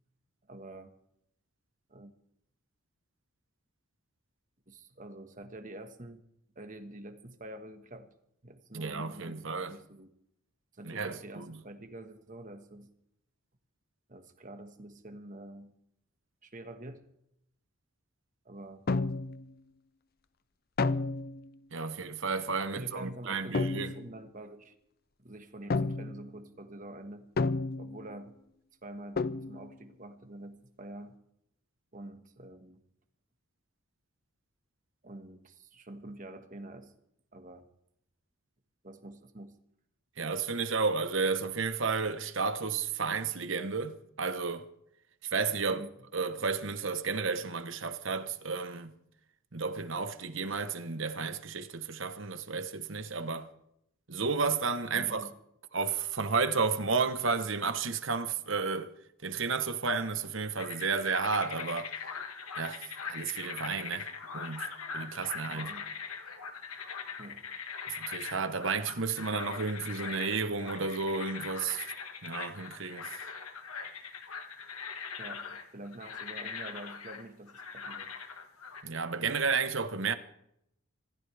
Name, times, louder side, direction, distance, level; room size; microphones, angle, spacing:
voice 1, 0.5-0.9 1.9-2.1 4.7-6.2 6.5-8.1 8.4-10.1 10.7-12.9 14.1-15.7 16.4-17.1 18.4-18.9 22.7-24.7 25.2-27.3 27.8-28.4 28.8-31.2 31.9-32.8 35.0-36.9 37.3-37.7 38.8-39.6 45.7-45.9 54.9-55.3 65.5-65.9 67.2-67.4 75.2-78.1, right 1 dB, 35° right, 1.6 m, -47 dB
voice 2, 8.7-9.7 10.8-11.6 21.7-23.9 40.2-44.7 45.2-45.8 46.1-48.9 49.5-53.5 54.1-55.3 55.7-58.9 59.2-61.9 62.6-65.7 67.9-71.9 72.2-73.2 78.8-80.1, right 4 dB, 60° right, 1.2 m, -32 dB
sound 1, 18.9-19.5 20.8-21.5 23.5-24.1 25.7-26.3 27.4-28.1 29.2-29.7, left 3 dB, 45° left, 0.5 m, -31 dB
sound 2, 60.6-78.8, left 5 dB, 90° left, 1.8 m, -41 dB
26.0 x 15.0 x 3.5 m
head